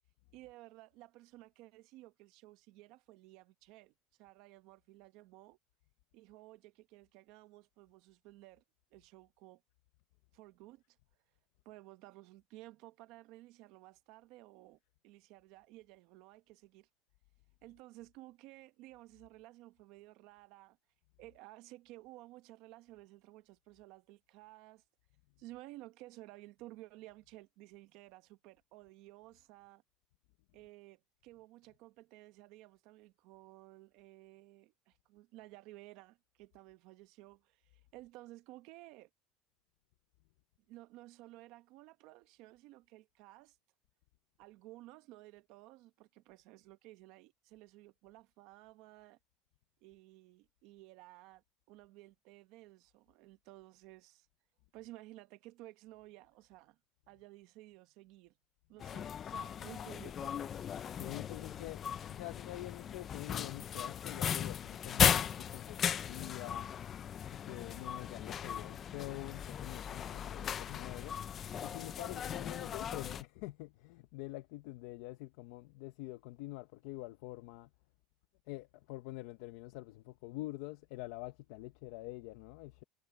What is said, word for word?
Y de verdad, la persona que decidió que el show siguiera fue Lea Michele. O sea, Ryan Murphy la llamó y dijo, oye, ¿qué quieres que hagamos? Podemos suspender el show como for good. Podemos darnos un tiempo para reiniciarlo más tarde o iniciar ya. Y ella dijo, no, hay que seguir. Entonces, como que, digamos, esa relación fue medio rara. Eh, ah, sé que hubo muchas relaciones entre muchas personas del cast. Entonces, yo me imagino que eso era bien turbio. Lea Michele dicen que era súper odiosa, eh, que hubo mucha competencia, digamos, también con eh, ay, ¿cómo? Laya Rivera, que también falleció. Entonces, como que no, no solo era como la producción, sino que el cast, algunos, no diré todos, porque pues es lo que dicen ahí, se les subió como la fama y, y era un ambiente denso. Entonces, pues imagínate que tu exnovia, o sea, haya decidido seguir. No sé, no entiendo. De la actitud de ella, decir cómo decidió continuar, porque de igual forma, eh, por ponerlo en términos tal vez un poco burdos, era la vaquita lechera de ella, ¿no? El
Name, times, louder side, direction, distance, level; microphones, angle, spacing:
voice 1, 0.3-5.6 6.1-8.6 8.9-9.6 10.3-11.0 11.6-16.9 17.6-20.8 21.2-24.8 25.4-29.8 30.5-39.1 40.7-43.6 44.4-49.2 49.8-54.3 54.7-56.8 57.1-58.3 58.7-60.6, right 18 dB, 55° right, 1.0 m, -55 dB
sound 1, 58.8-73.2, left 8 dB, 25° left, 0.4 m, -37 dB
voice 2, 60.9-66.7 67.3-71.2 71.6-77.7 78.5-82.8, left 19 dB, 65° left, 1.0 m, -46 dB
cardioid pair, 175°, 0 cm